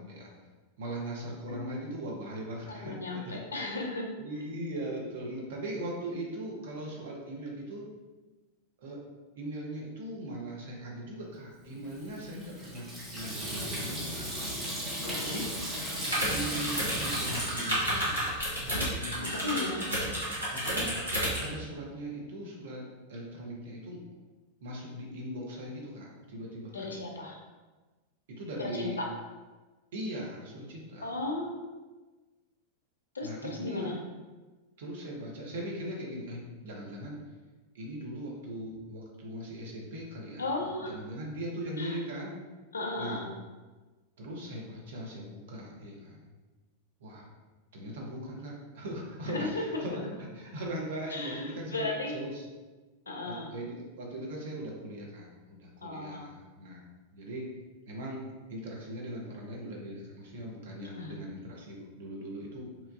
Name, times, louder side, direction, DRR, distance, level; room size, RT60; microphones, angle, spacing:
voice 1, 0.8-3.4 4.2-7.9 8.8-9.0 9.4-14.4 15.2-15.5 16.3-18.3 18.8-19.3 20.5-20.9 21.4-24.0 24.6-27.0 28.4-29.0 29.9-31.1 33.2-34.0 34.8-37.2 37.7-40.4 40.8-42.4 43.0-43.3 44.2-46.2 47.0-47.3 47.7-52.4 53.2-56.9 57.1-57.5 57.9-58.2 58.5-62.7, right 1 dB, 60° right, -2 dB, 0.6 m, -39 dB
voice 2, 2.7-4.1 15.0-15.4 18.7-18.8 19.2-19.9 26.7-27.4 28.6-29.1 31.0-31.6 33.1-34.0 40.4-41.0 41.8-42.1 42.7-43.3 49.2-49.8 51.1-52.2 53.1-53.5 55.8-56.4 60.9-61.2, left 2 dB, 75° left, 1 dB, 0.4 m, -35 dB
Water tap faucet / Sink (filling or washing), 11.8-18.6, right 1 dB, 10° right, 0.9 m, -37 dB
Slower mechanical keyboard typing, 16.0-21.5, equal, 85° right, 0.9 m, -31 dB
2.9 x 2.2 x 2.4 m, 1.3 s
figure-of-eight pair, 90°, 0 cm